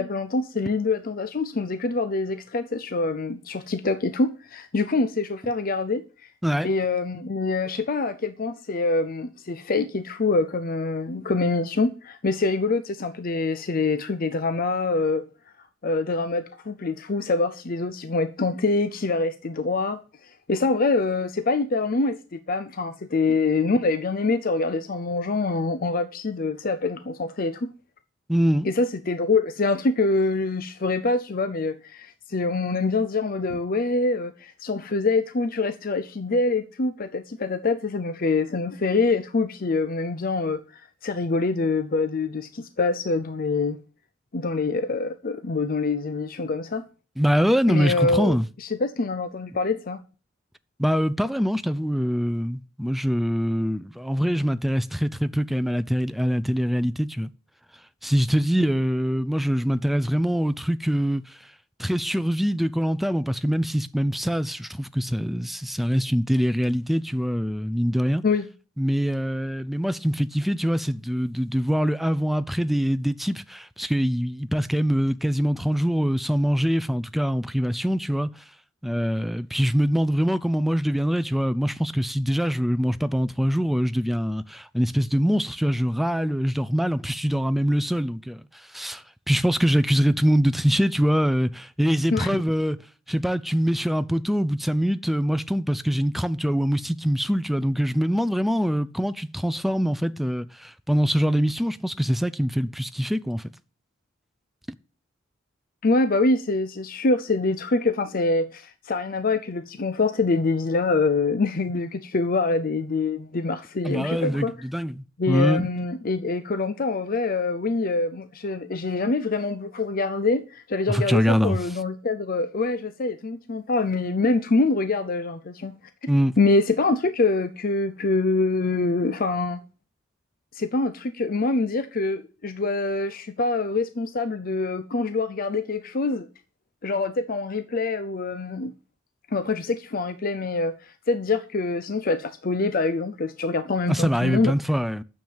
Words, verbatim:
il y a pas longtemps, c'est l'île de la tentation, parce qu'on faisait que de voir des extraits, tu sais, sur, euh, sur TikTok et tout. Du coup, on s'est chauffé à regarder. Ouais. Et euh, mais, euh, je sais pas à quel point c'est euh, c'est fake et tout euh, comme, euh, comme émission, mais c'est rigolo, tu sais, c'est un peu des, c'est les trucs des dramas, euh, euh, dramas de couple et tout, savoir si les autres ils vont être tentés, qui va rester droit. Et ça, en vrai, euh, c'est pas hyper long et c'était pas, enfin, c'était, nous on avait bien aimé, tu sais, regarder ça en mangeant, en, en rapide, tu sais, à peine concentré et tout. Mmh. Et ça, c'était drôle. C'est un truc que je ferais pas, tu vois, mais c'est, on aime bien se dire en mode euh, ouais, euh, si on le faisait et tout, tu resterais fidèle et tout, patati patata, tu sais, ça nous fait, ça nous fait rire et tout. Et puis euh, on aime bien, euh, tu sais, rigoler de, bah, de, de ce qui se passe dans les, dans les, euh, bah, dans les émissions comme ça. Bah ouais, non, mais, mais je euh, comprends. Je sais pas si on avait entendu parler de ça. Bah euh, pas vraiment, je t'avoue. Euh, moi, je, en vrai, je m'intéresse très très peu quand même à la, télé- à la télé-réalité, tu vois. Si je te dis, euh, moi je, je m'intéresse vraiment au truc euh, très survie de Koh-Lanta, bon, parce que même si même ça, je trouve que ça, ça reste une télé-réalité, tu vois, euh, mine de rien. Oui. Mais, euh, mais moi, ce qui me fait kiffer, tu vois, c'est de, de, de voir le avant-après des, des types, parce qu'ils ils passent quand même quasiment trente jours sans manger, enfin en tout cas en privation, tu vois. Euh, puis je me demande vraiment comment moi je deviendrais, tu vois. Moi je pense que si déjà je mange pas pendant trois jours, je deviens un, un espèce de monstre, tu vois. Je râle, je dors mal, en plus tu dors à même le sol, donc euh... puis je pense que j'accuserais tout le monde de tricher, tu vois. euh, et les épreuves, euh, je sais pas, tu me mets sur un poteau, au bout de cinq minutes, euh, moi je tombe parce que j'ai une crampe, tu vois, ou un moustique qui me saoule, tu vois. Donc euh, je me demande vraiment euh, comment tu te transformes en fait euh, pendant ce genre d'émission. Je pense que c'est ça qui me fait le plus kiffer, quoi, en fait. Ouais, bah oui, c'est c'est sûr, c'est des trucs, enfin, c'est ça n'a rien à voir avec le petit confort, c'est des, des villas euh, de- que tu peux voir, là, des, des, des Ah Marseillais ou bah je sais ouais, pas de, quoi. de dingue. Et Ouais. euh, et, et Koh-Lanta, en vrai, euh, oui, euh, bon, je- j'ai jamais vraiment beaucoup regardé. J'avais dû Faut que tu regarder ça regardes. pour hein. le- dans le cadre. Ouais, je sais, il y a tout le monde qui m'en parle, mais même tout le monde regarde, j'ai l'impression. Mm. Mais c'est pas un truc euh, que, que, enfin, c'est pas un truc, moi, me dire que je dois, je suis pas euh, responsable de quand je dois regarder quelque chose, genre, tu sais, pas en replay ou. euh, bon, après, je sais qu'ils font un replay, mais euh, tu sais, de dire que sinon tu vas te faire spoiler, par exemple, si tu regardes pas en même Ah, ça temps m'est que tout le arrivé plein monde. de fois, ouais.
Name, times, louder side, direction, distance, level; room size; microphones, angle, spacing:
voice 1, 0.0-6.3 6.6-15.3 15.8-27.7 28.6-43.8 44.3-46.8 47.7-50.0 68.2-68.5 92.1-92.4 105.8-114.5 115.2-125.8 126.0-126.1 126.4-129.6 130.5-136.3 136.8-138.7 139.3-144.5, left 3 dB, 50° left, 0.6 m, -25 dB
voice 2, 28.3-28.7 47.2-48.4 50.8-57.3 58.0-61.2 61.8-68.2 68.8-78.3 78.8-88.4 88.7-92.8 93.1-103.4 113.8-115.7 120.9-121.6 126.1-126.3 143.9-145.0, equal, ahead, 0.5 m, -24 dB
9.3 x 7.3 x 8.7 m
head